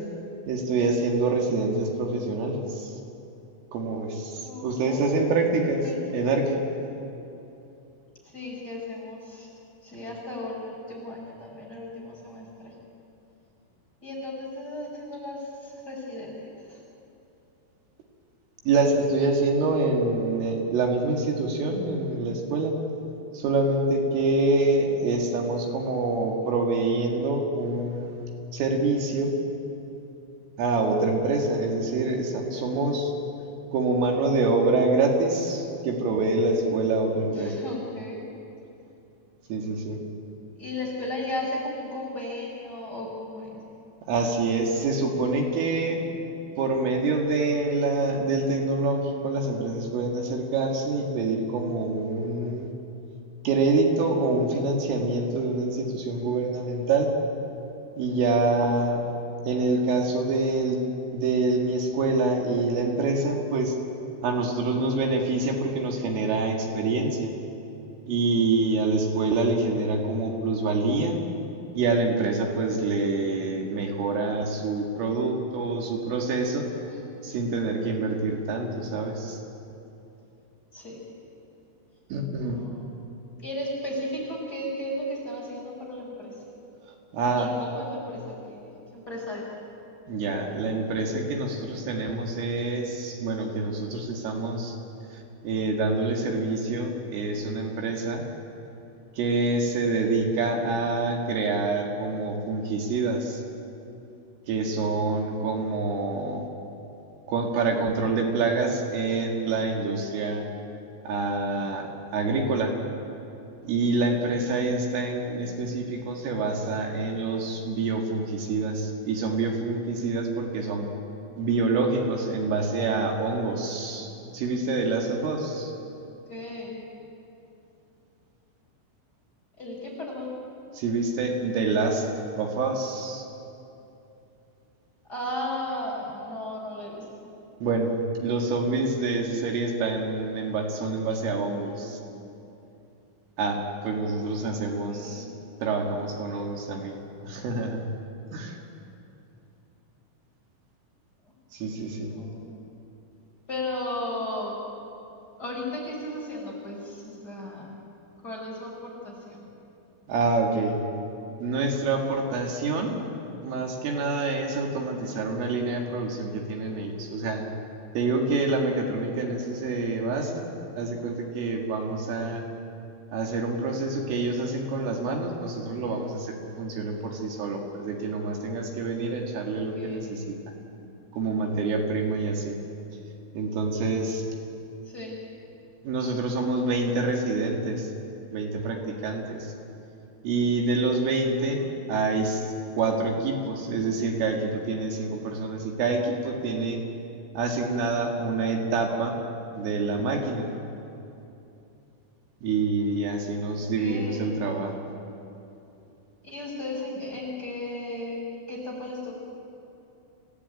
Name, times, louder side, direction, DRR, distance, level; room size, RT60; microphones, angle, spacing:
voice 1, 0.5-2.9 3.7-5.8 6.1-6.6 18.7-22.7 23.3-29.3 30.6-33.1 33.7-37.6 39.5-40.0 44.1-46.1 46.6-52.7 53.4-57.1 58.0-59.1 59.5-60.8 61.1-63.7 64.2-67.3 68.1-71.2 71.8-76.6 77.2-79.4 82.1-82.6 87.1-87.5 90.1-94.8 95.4-98.2 99.2-103.4 104.5-106.5 107.3-110.4 111.1-112.7 113.6-120.9 121.4-125.7 130.7-132.1 132.4-133.3 137.6-137.9 138.2-142.0 143.4-145.3 145.6-147.0 147.2-147.9 148.3-148.6 151.5-152.1 160.1-160.8 161.4-163.0 163.4-167.5 168.0-170.5 170.8-172.5 173.1-180.4 181.2-182.6 183.4-184.2 185.8-187.9 188.3-189.5 190.2-191.6 191.9-192.4 192.8-196.8 197.3-199.2 199.5-200.5 202.4-204.7, right 3 dB, 75° right, 1 dB, 4.5 m, -26 dB
voice 2, 4.3-5.3 5.8-6.4 8.2-9.5 9.8-12.7 14.0-16.3 16.7-16.8 32.5-32.9 37.3-38.2 40.6-43.6 76.7-77.1 80.7-81.0 82.4-83.0 83.4-86.3 87.3-89.4 126.3-126.7 129.6-130.3 135.1-137.0 144.5-145.3 152.1-152.7 153.5-154.6 155.4-157.8 158.2-159.4 179.4-180.1 184.8-185.2 203.8-204.3 206.2-209.1, left 1 dB, 20° left, -4 dB, 5.3 m, -35 dB
27.0 x 17.0 x 9.0 m, 2.8 s
omnidirectional pair, 6.0 m